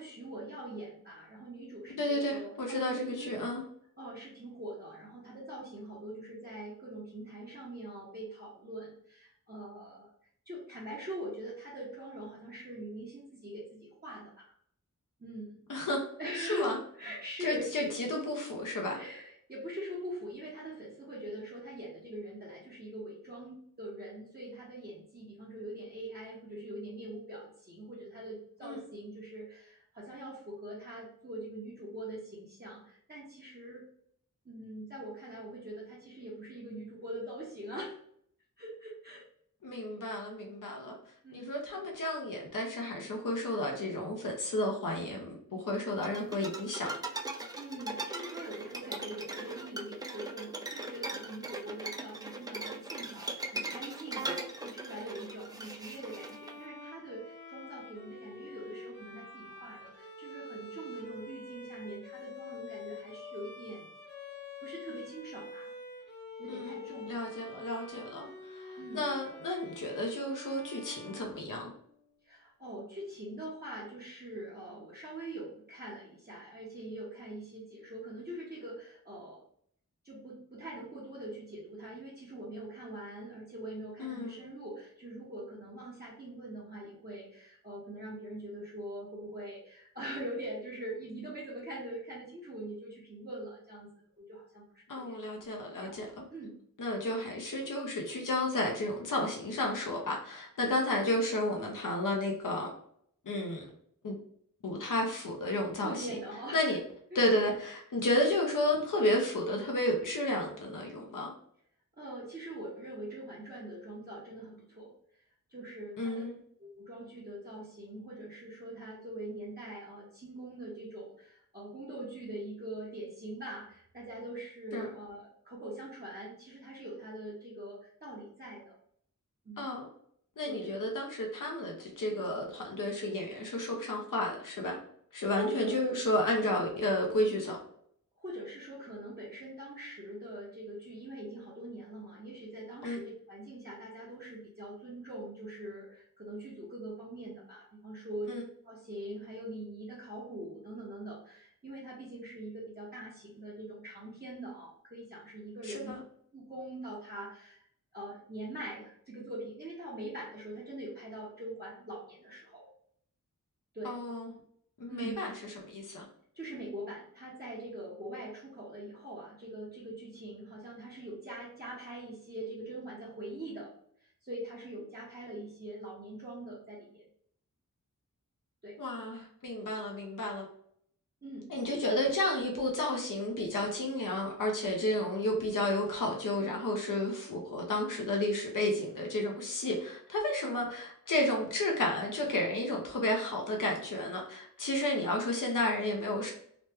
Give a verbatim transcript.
许我耀眼》吧，然后女主是对对对，那个我知道这个剧，嗯。哦，是挺火的，然后它的造型好多就是在各种平台上面哦被讨论。呃，就坦白说，我觉得她的妆容好像是女明星自己给自己画的吧。嗯。是吗？这是。这极度不符是吧？也不是说不符，因为她的粉丝会觉得说她演的这个人本来就是一个伪装的人，所以她的演技比方说有点 AI，或者是有一点面无表情，或者她的造嗯。型就是好像要符合她做这个女主播的形象。但其实，嗯，在我看来，我会觉得她其实也不是一个女主播的造型啊。明白了明白了。你嗯。说他们这样演，但是还是会受到这种粉丝的欢迎，不会受到任何影响。嗯，甚至说有的时候还会觉得其实他们有点说这种追女主播的造型经常在现场很安静，会缺乏有一种很职业的感觉。但是她的妆造给人的感觉因为有的时候可能她自己画的，就是很重的那种滤镜下面，她的妆容感觉还是有一点不是特别清爽吧，有点太嗯，重了。了解了了解了。嗯。那那你觉得就是说剧情怎么样？哦，剧情的话就是，呃，我稍微有看了一下，而且也有看一些解说。可能就是这个，呃，就不不太能过多地去解读它，因为其实我没有看完，而且我也没有看得很嗯。深入。就如果可能妄下定论的话，也会，呃，可能让别人觉得说会不会，有点就是你你都没怎么看得看得清楚，你就去评论了，这样子，我就好像不是特哦，别适合我了解了了这样。解了。嗯。那就还是就是聚焦在这种造型上说吧。那刚才就是我们谈了那个，嗯，嗯，不太符的这种造型，负面的哦。那你对对对，你觉得就是说特别符的、特别有质量的呢，有吗？呃，其实我认为《甄嬛传》的妆造真的很不错。就是它的嗯。古装剧的造型，或者是说它作为年代，呃，清宫的这种，呃，宫斗剧的一个典型吧，大家都是，是。呃，口口相传，其实它是有它的这个道理在的。嗯。哦，那你对。觉得当时他们的这这个团队是演员是说不上话的，是吧？是完全就或者是说按照，呃，规矩走。或者是说可能本身当时的这个剧，因为已经好多年了嘛，也许在当时这嗯。个环境下，大家都是比较尊重，就是可能剧组各个方面的吧。比方说这个嗯。造型，还有礼仪的考古等等等等。因为它毕竟是一个比较大型的这种长篇的啊，可以讲是一个人是的。入宫到他，呃，年迈这个作品因为到美版的时候，它真的有拍到甄嬛老年的时候。对。哦，美嗯。版是什么意思啊？就是美国版，它在这个国外出口了以后啊，这个这个剧情好像它是有加加拍一些这个甄嬛在回忆的，所以它是有加拍了一些老年妆的在里边。对。哇，明白了明白了。嗯。你就觉得这样一部造型比较精良，而且这种又比较有考究，然后是符合当时的历史背景的这种戏，它为什么这种质感就给人一种特别好的感觉呢？其实你要说现代人也没有什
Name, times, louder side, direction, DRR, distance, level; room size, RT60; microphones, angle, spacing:
voice 1, 0.0-2.8 3.2-3.4 4.0-10.1 10.5-14.4 15.2-15.6 16.2-17.9 18.9-33.8 34.4-38.0 38.6-39.2 39.8-39.9 41.2-41.5 47.5-63.9 64.2-64.3 64.6-65.7 66.4-67.3 68.8-69.0 72.2-79.4 80.0-93.9 94.2-95.5 95.8-96.0 96.3-96.6 100.6-100.8 105.8-106.6 107.1-107.4 112.0-114.9 115.5-116.2 116.6-128.8 129.4-129.6 130.5-130.8 135.4-135.9 138.2-155.9 156.3-157.6 157.9-162.7 163.7-164.0 164.9-165.2 166.3-173.7 174.0-177.0 178.6-178.7 181.2-181.5, right 1 dB, 30° right, -6 dB, 0.8 m, -43 dB
voice 2, 2.0-3.6 15.7-16.0 16.4-16.8 17.4-19.0 28.6-28.8 39.6-41.0 41.3-46.9 66.5-66.7 67.1-71.7 84.0-84.4 94.9-96.2 96.8-102.7 103.3-103.7 104.0-104.1 104.6-106.1 106.5-106.8 107.1-111.3 116.0-116.4 124.7-124.9 129.6-129.9 130.4-134.8 135.1-137.6 142.8-143.0 148.3-148.4 155.6-156.0 163.8-164.3 164.8-166.1 178.8-180.5 181.5-196.3, left 1 dB, 70° left, 0 dB, 0.7 m, -32 dB
sound 1, 46.0-56.5, right 2 dB, 15° right, 0.3 m, -40 dB
Bowed string instrument, 55.9-72.0, left 3 dB, 30° left, 0.9 m, -47 dB
3.0 x 2.1 x 3.3 m, 0.64 s
wide cardioid pair, 60°, 33 cm